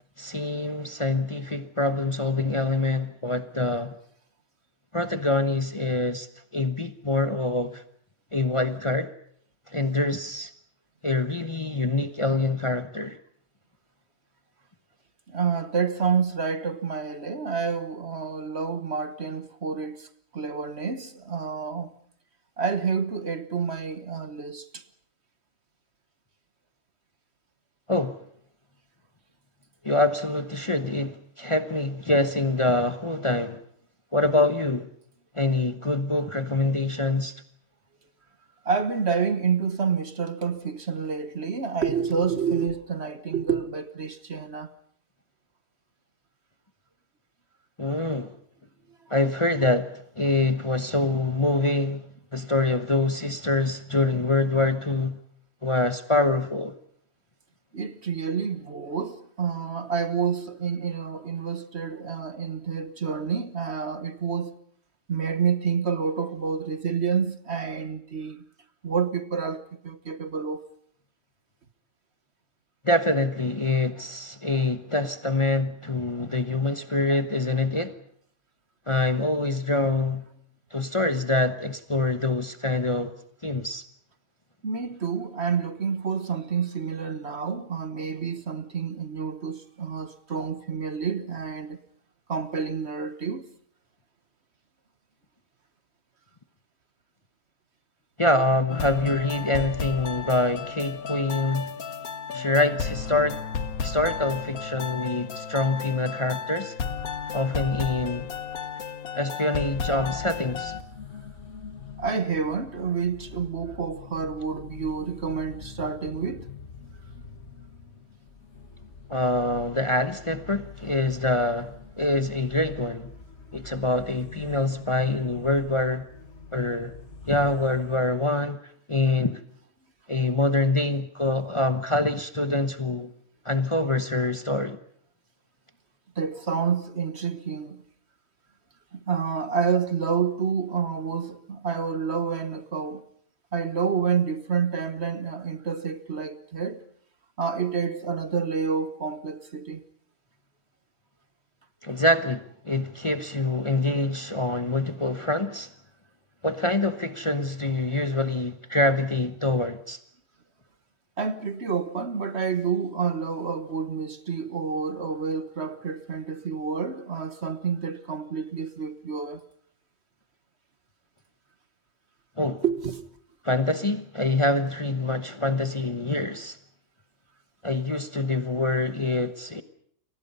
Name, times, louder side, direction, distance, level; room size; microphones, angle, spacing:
voice 1, 0.2-3.9 4.9-6.3 6.5-7.8 8.3-9.1 9.7-10.5 11.0-13.2 27.9-28.2 29.8-33.6 34.1-34.9 35.3-37.3 47.8-48.4 49.1-52.1 52.3-55.2 55.6-56.8 72.8-77.9 78.9-80.2 80.7-83.2 83.4-83.8 98.2-101.7 102.3-103.4 103.8-106.7 107.3-108.3 109.1-110.7 119.1-123.1 123.5-126.1 126.5-126.9 127.3-128.6 128.9-129.4 130.1-133.1 133.4-134.8 151.8-155.7 156.4-160.0 172.4-172.6 173.4-176.6 177.6-179.6, left 2 dB, 25° left, 1.1 m, -25 dB
voice 2, 15.3-20.1 20.3-21.9 22.6-24.8 38.6-44.7 57.7-64.5 65.1-68.4 68.8-70.6 84.6-91.8 92.3-93.5 112.0-116.5 136.2-137.8 138.9-143.0 143.5-146.8 147.4-149.8 161.2-169.4 172.6-173.1, right 6 dB, 50° right, 1.5 m, -28 dB
sound 1, 98.7-110.8, left 6 dB, 80° left, 1.7 m, -33 dB
sound 2, 110.0-128.0, left 5 dB, 55° left, 2.0 m, -44 dB
29.5 x 24.0 x 5.5 m
omnidirectional pair, 1.5 m